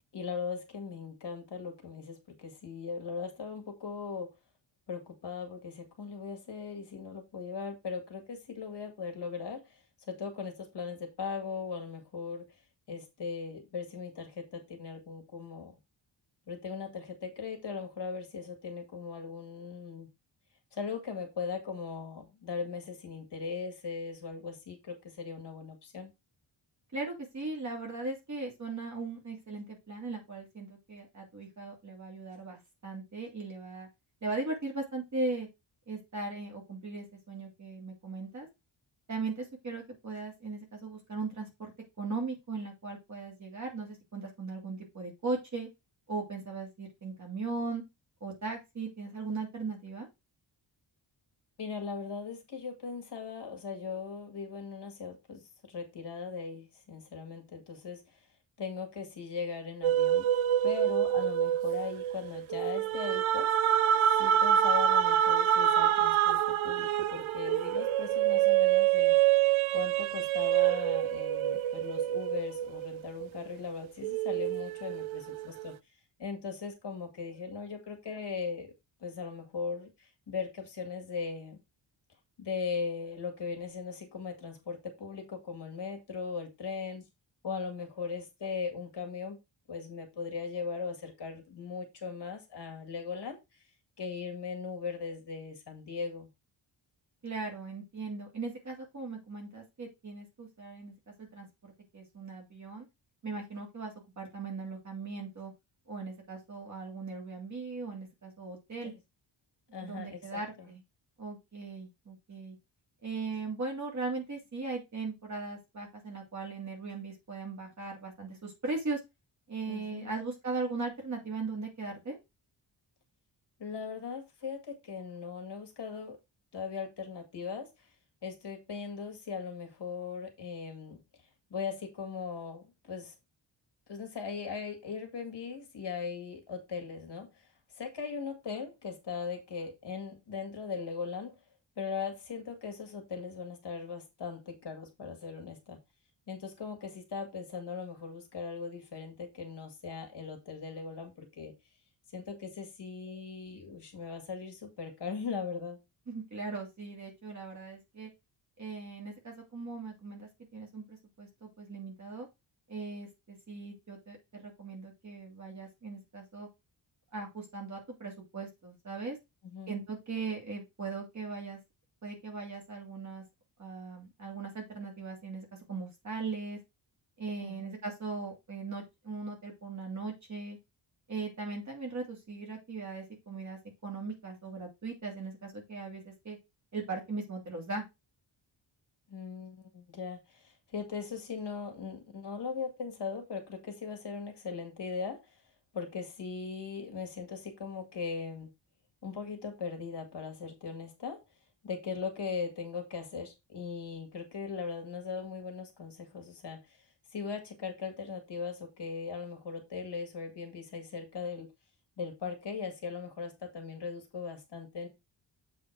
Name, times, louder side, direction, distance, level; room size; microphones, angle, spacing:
voice 1, 0.1-4.3 4.9-12.6 12.9-15.8 16.5-20.1 20.7-26.1 51.6-58.3 58.6-60.4 60.6-63.5 64.2-69.2 69.7-75.7 76.2-78.7 79.0-81.6 82.4-87.1 87.4-89.4 89.7-93.6 94.0-96.3 108.8-109.0 109.7-110.7 119.7-120.2 123.6-126.2 126.5-127.9 128.2-131.0 131.5-133.1 133.9-137.5 137.7-141.4 141.8-145.8 146.3-151.5 152.1-155.8 169.5-169.8 177.4-177.8 189.1-195.4 195.7-198.5 199.0-201.2 201.6-206.8 207.1-211.5 212.0-214.9, left 5 dB, 60° left, 2.0 m, -39 dB
voice 2, 26.9-33.9 34.2-35.5 35.9-38.5 39.1-41.7 42.0-45.7 46.1-47.8 48.2-50.1 97.2-102.8 103.2-105.5 105.9-108.9 109.8-110.8 111.2-112.6 113.0-119.0 119.5-122.2 156.1-158.1 158.6-162.3 162.7-166.5 167.1-169.2 169.7-171.6 172.0-173.2 173.6-176.6 177.2-180.6 181.1-186.4 186.7-187.8, right 3 dB, 35° right, 2.9 m, -38 dB
sound 1, 59.8-73.6 74.0-75.6, right 11 dB, 85° right, 0.6 m, -26 dB
7.6 x 4.3 x 4.5 m
wide cardioid pair, 170°, 47 cm